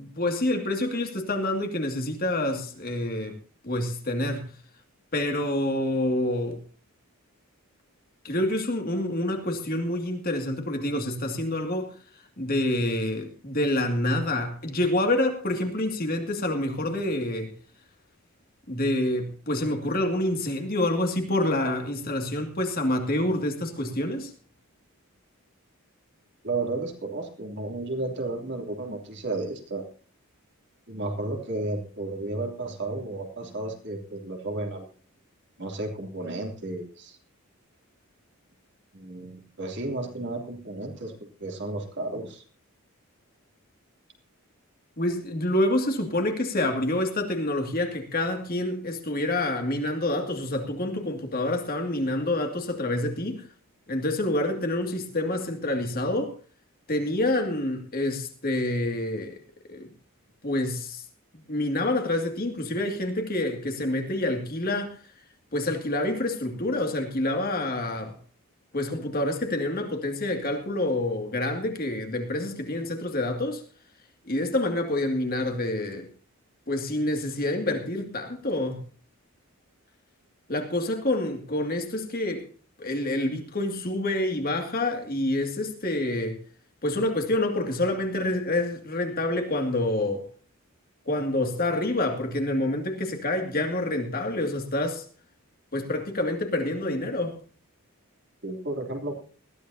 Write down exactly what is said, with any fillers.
Pues sí, el precio que ellos te están dando y que necesitas, eh, pues, tener. Pero creo yo es un- un- una cuestión muy interesante porque te digo, se está haciendo algo de, de la nada. Llegó a haber, por ejemplo, incidentes a lo mejor de, de, pues se me ocurre algún incendio o algo así por la instalación, pues, amateur de estas cuestiones. La verdad desconozco, no, no llegué a traerme alguna noticia de esta. Y me acuerdo que podría haber pasado o ha pasado es que pues le roben, a, no sé, componentes. mm, Pues sí, más que nada componentes, porque son los caros. Pues luego se supone que se abrió esta tecnología que cada quien estuviera minando datos, o sea, tú con tu computadora estaban minando datos a través de ti. Entonces, en lugar de tener un sistema centralizado, tenían, este, pues, minaban a través de ti. Inclusive hay gente que, que se mete y alquila, pues alquilaba infraestructura, o sea, alquilaba, pues, computadoras que tenían una potencia de cálculo grande que, de empresas que tienen centros de datos y de esta manera podían minar de, pues sin necesidad de invertir tanto. La cosa con, con esto es que el, el Bitcoin sube y baja y es este, pues una cuestión, ¿no? Porque solamente re- es rentable cuando, cuando está arriba, porque en el momento en que se cae ya no es rentable, o sea, estás pues prácticamente perdiendo dinero. Y, por ejemplo,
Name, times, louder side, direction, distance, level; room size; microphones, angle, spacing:
voice 1, 0.0-3.4 3.6-4.5 5.1-6.6 8.2-11.9 12.4-17.5 18.7-24.3 45.0-53.5 53.9-56.3 56.9-59.4 59.7-59.9 60.4-61.0 61.5-65.0 65.5-68.2 68.7-73.6 74.2-76.1 76.7-78.8 80.5-82.4 82.8-86.4 86.8-90.2 91.1-95.0 95.7-97.4, left 1 dB, 40° left, 2.3 m, -27 dB
voice 2, 26.4-29.9 30.9-34.9 35.6-37.2 38.9-41.1 41.4-42.4 98.4-99.2, right 2 dB, 55° right, 3.0 m, -33 dB
20.5 x 14.0 x 2.8 m
head